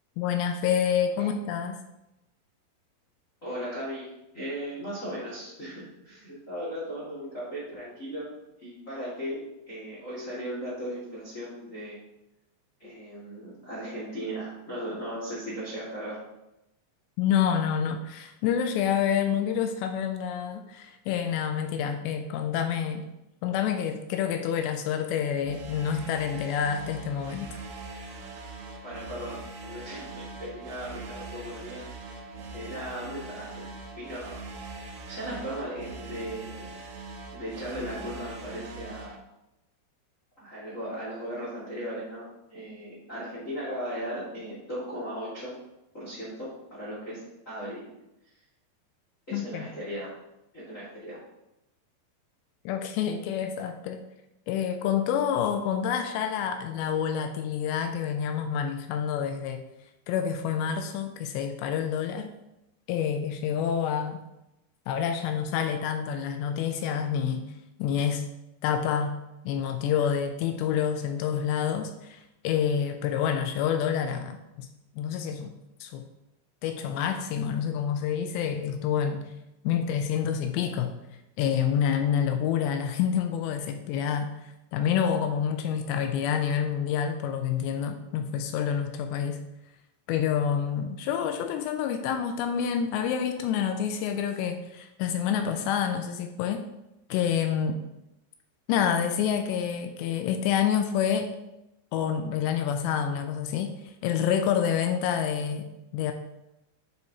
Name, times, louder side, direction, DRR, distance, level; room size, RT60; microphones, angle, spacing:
voice 1, 0.2-1.8 17.2-23.1 23.4-27.6 49.3-49.7 52.7-54.0 54.5-59.6 60.1-62.3 62.9-64.2 64.9-67.5 67.8-68.2 68.6-69.2 69.5-74.7 75.0-75.5 75.8-76.0 76.6-79.3 79.6-80.9 81.4-84.3 84.7-89.4 90.1-96.6 97.1-97.8 98.7-101.3 101.9-106.1, left 8 dB, 85° left, 6 dB, 2.6 m, -28 dB
voice 2, 3.4-4.1 4.3-8.3 8.6-12.0 12.8-16.2 28.8-31.8 32.5-33.7 34.0-34.4 35.1-36.7 37.3-39.2 40.4-45.5 45.9-47.9 49.3-50.1 50.5-51.2, equal, 65° left, -8 dB, 0.7 m, -37 dB
sound 1, 25.4-39.2, right 3 dB, 80° right, 2.2 m, -42 dB
9.5 x 4.6 x 2.8 m, 0.90 s
omnidirectional pair, 5.2 m